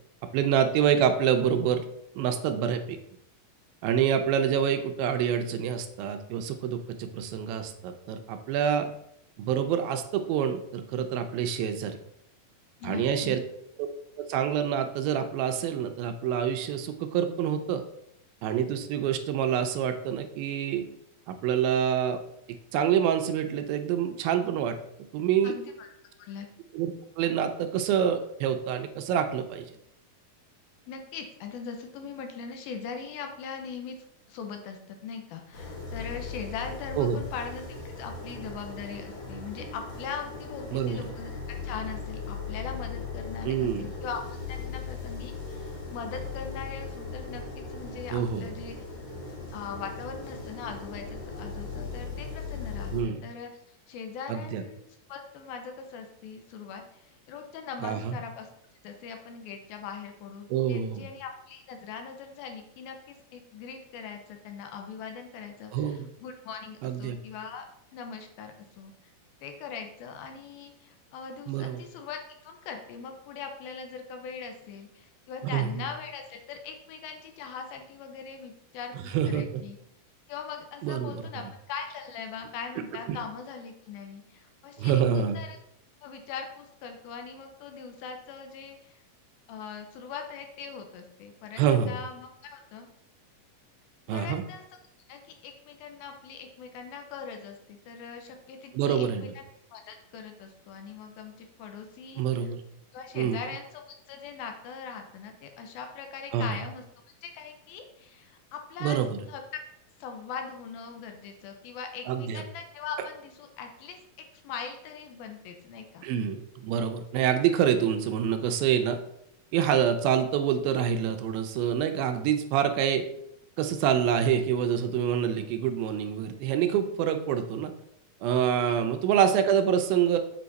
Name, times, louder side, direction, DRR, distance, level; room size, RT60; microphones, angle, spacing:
voice 1, 0.3-1.8 2.2-3.0 3.8-8.9 9.4-12.0 12.8-13.4 14.2-17.8 18.4-20.9 21.3-22.2 22.7-24.8 25.1-25.5 26.7-29.6 37.0-37.2 40.7-41.0 43.5-43.9 48.1-48.5 52.9-53.2 54.3-54.6 57.8-58.1 60.5-61.1 65.7-66.1 66.8-67.2 71.5-71.8 75.5-75.7 79.1-79.4 80.8-81.2 83.1-83.2 84.8-85.4 91.6-92.0 94.1-94.4 98.7-99.3 102.2-102.6 103.2-103.4 106.3-106.6 108.8-109.2 112.1-112.4 116.0-119.0 119.5-123.1 123.6-127.7 128.2-130.2, right 8 dB, 80° right, 7 dB, 2.4 m, -26 dB
voice 2, 12.8-13.4 25.4-25.9 26.2-26.5 30.9-34.0 34.3-44.2 44.5-48.8 49.5-53.5 53.9-58.5 58.8-67.7 67.9-68.9 69.4-79.8 80.3-85.6 86.0-89.0 89.5-92.9 94.1-94.6 95.1-99.4 99.7-102.5 102.9-106.8 107.2-109.6 110.0-116.1 128.3-128.8, left 6 dB, 80° left, 5 dB, 2.7 m, -41 dB
sound 1, 35.5-53.0, left 4 dB, 55° left, 1.3 m, -38 dB
7.6 x 4.8 x 4.0 m, 0.76 s
omnidirectional pair, 4.3 m